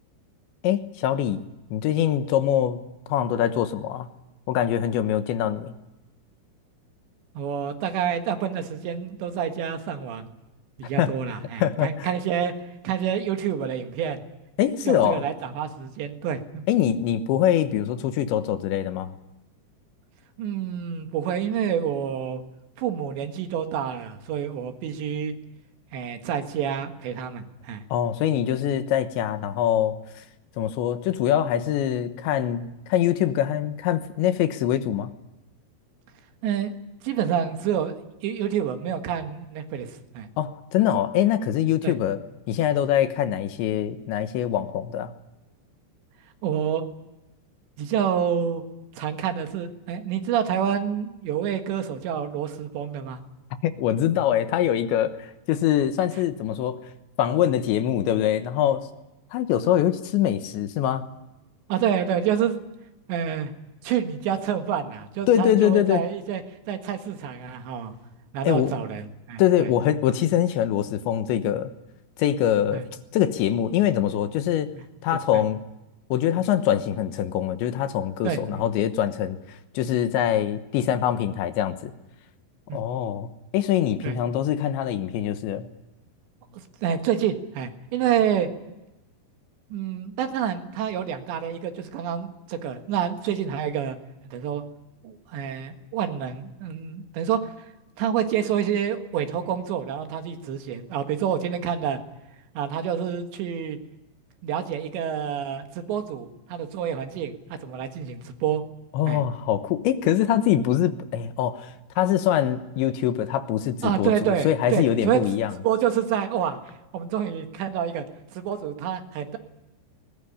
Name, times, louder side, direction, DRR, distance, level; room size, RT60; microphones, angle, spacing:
voice 1, 0.6-1.4 1.7-2.8 3.1-4.1 4.5-5.7 11.0-11.1 11.6-12.1 14.6-15.2 16.7-19.1 27.9-30.0 30.6-35.1 40.4-42.2 42.5-45.1 53.6-56.8 57.2-58.9 59.3-61.1 65.3-66.1 68.5-68.7 69.4-71.7 72.2-72.9 73.1-74.7 75.0-75.6 76.1-79.4 79.8-81.9 82.7-85.7 108.9-111.7 112.0-115.5, left 11 dB, 80° left, 10 dB, 3.4 m, -23 dB
voice 2, 7.4-10.4 10.8-12.5 12.8-14.2 14.9-16.7 20.4-22.4 22.8-25.4 25.9-27.8 36.4-36.8 37.0-38.0 38.2-40.3 41.8-42.0 46.4-46.8 47.8-48.6 49.0-53.2 61.7-62.6 63.1-63.5 63.8-67.9 68.3-69.7 72.7-72.8 75.3-75.4 78.2-78.6 82.7-82.8 84.0-84.2 86.5-88.5 89.7-94.0 94.3-94.6 95.0-97.5 98.0-102.0 102.6-103.8 104.4-108.6 109.1-109.2 113.8-115.2 115.6-116.6 116.9-118.1 118.3-119.4, right 8 dB, 75° right, 7 dB, 3.8 m, -28 dB
21.0 x 20.0 x 10.0 m, 0.97 s
omnidirectional pair, 5.3 m